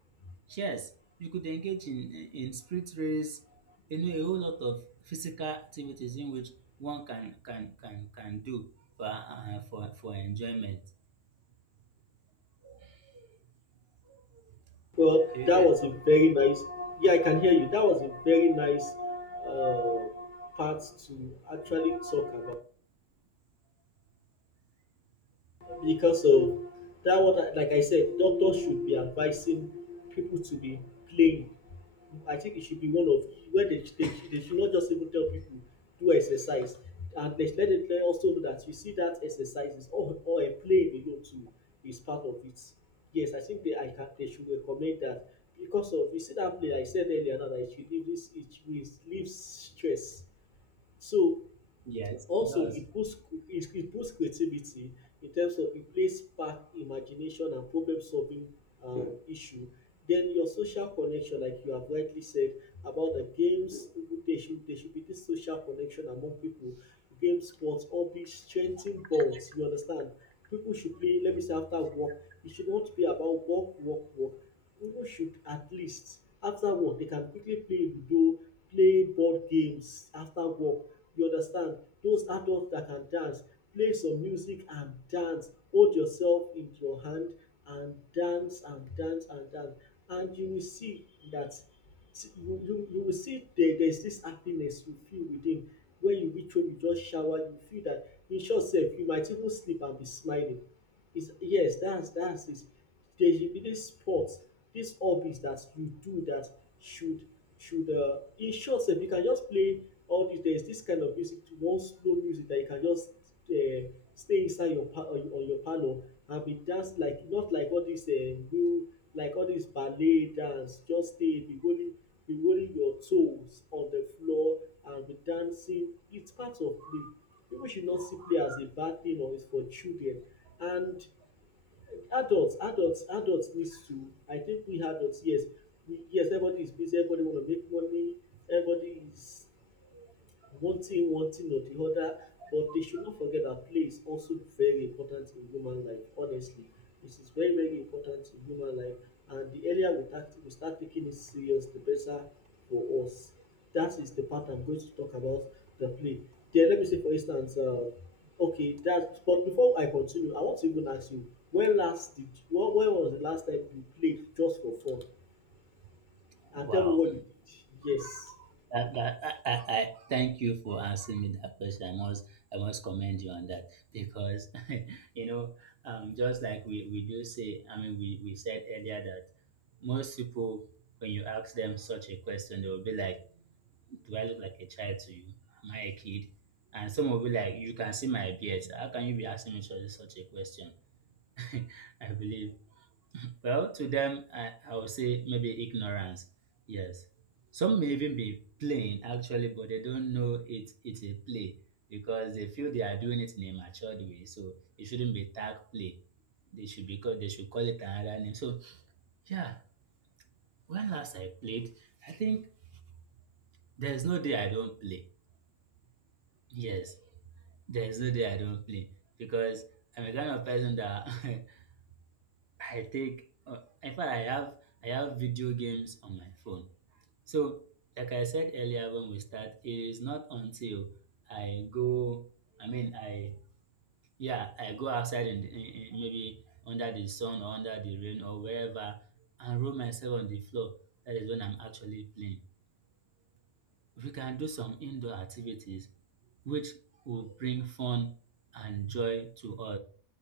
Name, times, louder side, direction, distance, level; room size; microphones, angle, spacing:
voice 1, 0.5-0.9 1.2-3.4 3.9-6.5 6.8-8.7 9.0-10.8 12.6-13.1 14.1-14.2 15.3-15.7 51.9-52.8 126.8-127.1 127.5-127.7 128.0-128.6 139.9-140.1 142.4-142.5 142.9-143.0 166.5-167.0 168.0-179.2 179.8-180.6 181.0-183.2 183.9-185.3 185.6-186.3 186.7-190.7 191.4-192.8 193.1-196.2 196.7-197.0 197.5-201.6 201.9-204.5 204.8-205.9 206.5-208.8 209.3-209.6 210.7-212.5 213.8-215.0 216.5-216.9 217.7-218.9 219.2-219.6 219.9-221.6 222.6-224.5 224.8-226.7 227.3-227.6 228.0-230.9 231.3-232.2 232.6-233.4 234.2-236.4 236.6-239.0 239.4-240.7 241.1-242.4 244.0-245.9 246.5-246.8 247.1-248.1 248.5-249.8, right 6 dB, 65° right, 0.9 m, -35 dB
voice 2, 14.9-22.5 25.6-31.5 32.1-35.6 36.0-36.8 37.1-41.5 41.8-42.7 43.1-45.2 45.6-50.2 51.0-51.4 52.3-54.9 55.2-58.5 58.8-59.7 60.1-62.5 62.8-64.8 65.1-66.3 66.6-66.7 67.2-70.1 70.5-72.1 72.4-74.3 74.8-76.2 76.4-78.4 78.7-80.8 81.1-81.8 82.0-83.4 83.7-85.4 85.7-87.3 87.7-89.7 90.1-91.6 92.1-95.6 96.0-98.0 98.3-100.6 101.1-102.6 103.2-104.4 104.7-106.5 106.8-107.2 107.6-109.8 110.1-113.1 113.5-113.9 114.3-116.0 116.3-118.9 119.1-121.9 122.3-124.5 124.8-127.1 127.5-130.2 130.6-131.0 131.9-135.5 135.9-138.1 138.5-139.4 140.5-142.2 142.5-146.6 147.0-149.0 149.3-152.3 152.7-153.3 153.7-155.4 155.8-156.2 156.5-157.9 158.4-161.2 161.5-165.0 166.5-167.2 167.5-168.3, left 3 dB, 45° left, 1.0 m, -30 dB
8.6 x 4.2 x 2.7 m
omnidirectional pair, 1.2 m